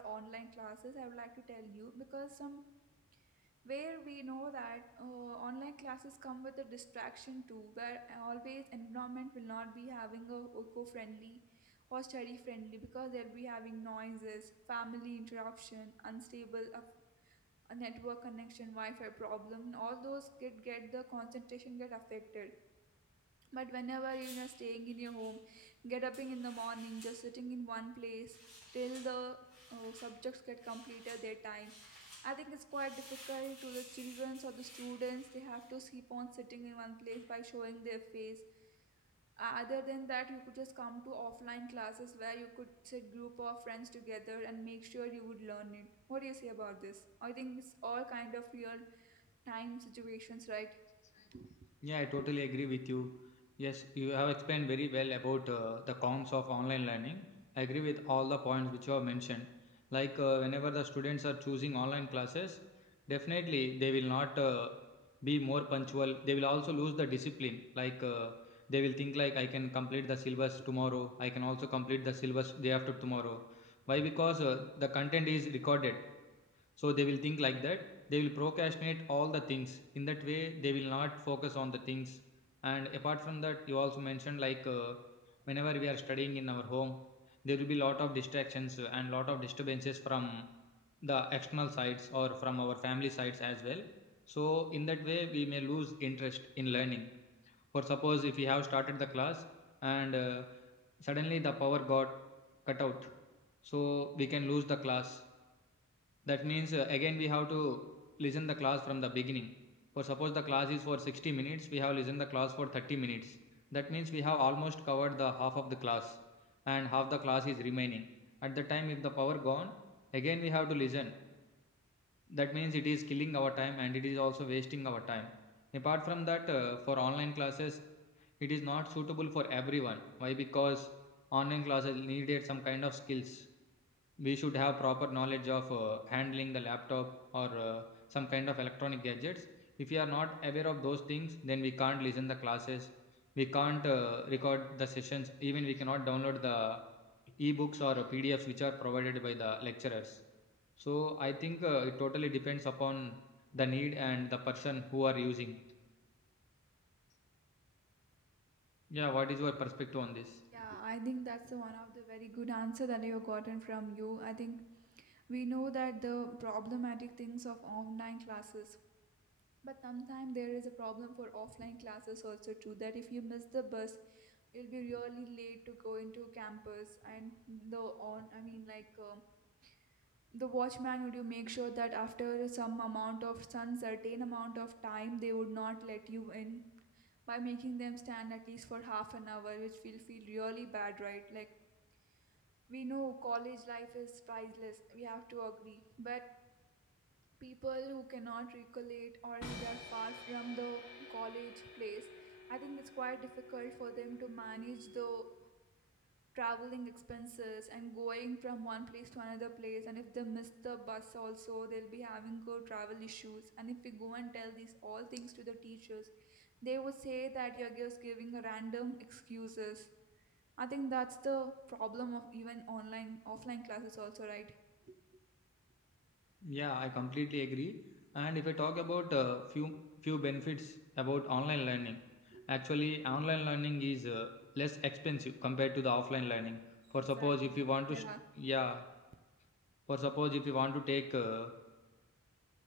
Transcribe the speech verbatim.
online classes, I would like to tell you, because some where we know that uh, online classes come with a distraction too, where always environment will not be having a eco-friendly or study friendly, because they'll be having noises, family interruption, unstable uh, a network connection, wi-fi problem, all those get get the concentration get affected. But whenever you are staying in your home, get up in the morning, just sitting in one place till the uh, subjects get completed their time, I think it's quite difficult to the children or the students. They have to keep on sitting in one place by showing their face. Uh, other than that, you could just come to offline classes where you could sit group of friends together and make sure you would learn it. What do you say about this? I think it's all kind of real time situations, right? Yeah, I totally agree with you. Yes, you have explained very well about uh, the cons of online learning. I agree with all the points which you have mentioned. Like uh, whenever the students are choosing online classes, definitely they will not uh, be more punctual. They will also lose the discipline. Like uh, they will think like I can complete the syllabus tomorrow. I can also complete the syllabus day after tomorrow. Why? Because uh, the content is recorded, so they will think like that. They will procrastinate all the things. In that way they will not focus on the things. And apart from that, you also mentioned like uh, whenever we are studying in our home, there will be lot of distractions uh, and lot of disturbances from the external sides or from our family sides as well. So in that way we may lose interest in learning. For suppose if we have started the class and uh, suddenly the power got cut out, so we can lose the class. That means uh, again we have to listen the class from the beginning. For suppose the class is for sixty minutes, we have listened the class for thirty minutes. That means we have almost covered the half of the class and half the class is remaining. At the time if the power gone, again we have to listen. That means it is killing our time and it is also wasting our time. Apart from that, uh, for online classes, it is not suitable for everyone. Why? Because online classes needed some kind of skills. We should have proper knowledge of uh, handling the laptop or uh, some kind of electronic gadgets. If we are not aware of those things, then we can't listen the classes, we can't uh, record the sessions, even we cannot download the ebooks or P D Fs which are provided by the lecturers. So I think uh, it totally depends upon the need and the person who are using. Yeah, what is your perspective on this? Yeah, I think that's the one of the very good answer that you have gotten from you. I think we know that the problematic things of online classes, but sometimes there is a problem for offline classes also too. That if you miss the bus, you'll be really late to go into campus, and the on I mean like. Uh, the watchman would you make sure that after some amount of some certain amount of time they would not let you in by making them stand at least for half an hour, which will feel really bad, right? Like, we know college life is priceless, we have to agree, but people who cannot recollect or who are far from the college place, I think it's quite difficult for them to manage the traveling expenses and going from one place to another place. And if they miss the bus also, they'll be having good travel issues. And if we go and tell these all things to the teachers, they would say that you're just giving a random excuses. I think that's the problem of even online offline classes also, right? Yeah, I completely agree. And if I talk about uh, few few benefits about online learning, actually online learning is uh, less expensive compared to the offline learning. For suppose if you Exactly. want to, st- Yeah. yeah, for suppose if you want to take uh,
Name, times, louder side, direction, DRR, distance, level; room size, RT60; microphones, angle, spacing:
voice 1, 0.0-2.6 3.6-11.4 11.6-16.8 17.7-22.5 23.5-28.4 28.7-29.4 29.7-38.4 39.4-50.7 51.3-51.5 52.2-52.3 160.5-164.6 165.0-168.8 169.6-179.2 179.6-179.7 180.3-186.6 187.3-191.5 192.7-196.2 197.4-200.8 201.1-202.0 202.5-205.3 206.3-219.9 220.6-224.5 224.9-225.0 232.3-232.5 237.0-237.6 237.9-238.2, right 4 dB, 40° right, 12 dB, 0.4 m, -43 dB
sound 1, 24.1-27.1 28.2-29.0 29.4-30.1 30.6-31.2 31.6-32.2 32.7-35.9 37.1-37.3, left 1 dB, ahead, 4.0 m, -57 dB
voice 2, 51.8-53.1 53.6-57.2 57.5-59.5 59.9-62.6 63.1-64.7 65.2-68.3 68.7-73.4 73.9-76.0 76.8-77.8 78.1-82.2 82.6-85.0 85.5-87.0 87.4-90.4 91.0-93.9 94.3-97.1 97.7-99.4 99.8-100.5 101.0-102.1 102.7-103.1 103.6-105.2 106.3-107.8 108.2-109.5 110.0-113.3 113.7-116.2 116.7-118.1 118.4-119.7 120.1-121.1 122.3-125.3 125.7-127.8 128.4-130.9 131.3-133.5 134.2-137.1 137.3-137.8 138.1-139.4 139.8-142.9 143.4-146.8 147.4-150.2 150.9-153.2 153.5-155.6 158.9-160.4 226.4-227.8 228.1-229.7 230.0-232.0 232.5-234.3 234.6-236.6 236.9-238.0 238.4-238.8 239.9-241.5, left 3 dB, 30° left, 10 dB, 0.5 m, -35 dB
sound 2, 199.4-205.4, left 3 dB, 85° left, 1.8 m, -52 dB
11.0 x 7.0 x 4.9 m, 1.2 s
head